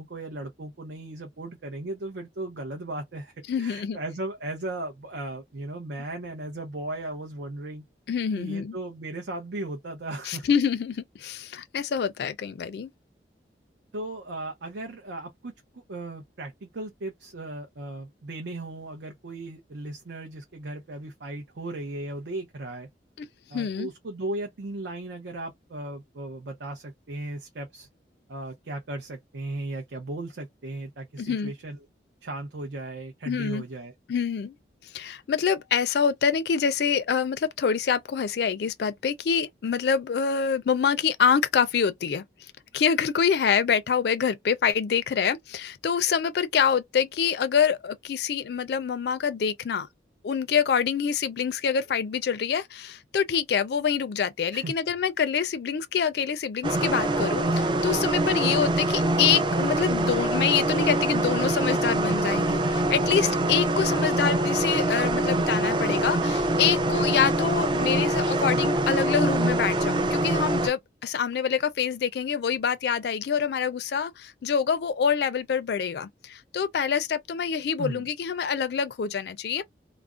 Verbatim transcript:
को या लड़कों को नहीं सपोर्ट करेंगे तो फिर तो गलत बात है। As a as a a, you know man and as a boy I was wondering हुँ, कि हुँ, ये हुँ। तो मेरे साथ भी होता था। ऐसा होता है कई बारी। तो अ, अगर अ, आप कुछ प्रैक्टिकल टिप्स देने हो, अगर कोई लिसनर जिसके घर पे अभी फाइट हो रही है या वो देख रहा है, अ, तो हुँ। उसको दो या तीन लाइन अगर आप अ, अ, बता सकते हैं स्टेप्स, अ, क्या कर सकते हैं या क्या बोल सकते हैं ताकि हुँ, सिचुएशन शांत हो जाए, ठंडी हुँ, हो जाए? हुँ। मतलब ऐसा होता है ना कि जैसे अ, मतलब थोड़ी-सी आपको हँसी आएगी इस बात पे कि मतलब अ, मम्मा की आँख काफ़ी होती है, कि अगर कोई है बैठा हुआ है घर पे फाइट देख रहा है, तो उस समय पर क्या होता है कि अगर अ, किसी मतलब मम्मा का देखना, उनके अकॉर्डिंग ही सिब्लिंग्स की अगर फाइट भी चल रही है, तो ठीक है, वो वहीं रुक जाते हैं। लेकिन अगर मैं इकल्ले सिब्लिंग्स की अकेले सिब्लिंग्स की बात करूँ, तो उस समय पर ये होता है कि एक मतलब दो मैं ये तो नहीं कहती कि दोनों समझदार बन जाएँगे। एटलीस्ट एक को समझदारी से अ, मतलब बिताना पड़ेगा। एक को या तो मेरे स अकॉर्डिंग अलग-अलग रूम में बैठ जाओ, क्योंकि हम जब सामने वाले का फेस देखेंगे वही बात याद आएगी और हमारा गुस्सा जो होगा वो और लेवल पर बढ़ेगा। तो पहला स्टेप तो मैं यही हुँ, बोलूँगी कि हमें अलग-अलग हो जाना चाहिए।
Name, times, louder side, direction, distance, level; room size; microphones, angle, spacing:
voice 1, 0.0-7.8 8.4-10.4 13.9-22.9 23.5-27.9 28.3-31.8 32.2-33.9 54.5-54.7 58.3-58.6 77.8-78.1, right 2 dB, 80° right, 0.6 m, -36 dB
voice 2, 3.5-4.0 8.1-8.8 10.2-12.9 23.2-23.3 23.5-23.9 31.2-31.5 33.3-33.6 34.1-34.6 34.9-42.2 42.7-49.9 50.2-79.6, left 7 dB, 60° left, 0.4 m, -26 dB
sound 1, 56.6-70.7, right 1 dB, 25° right, 0.3 m, -24 dB
2.4 x 2.0 x 3.5 m
head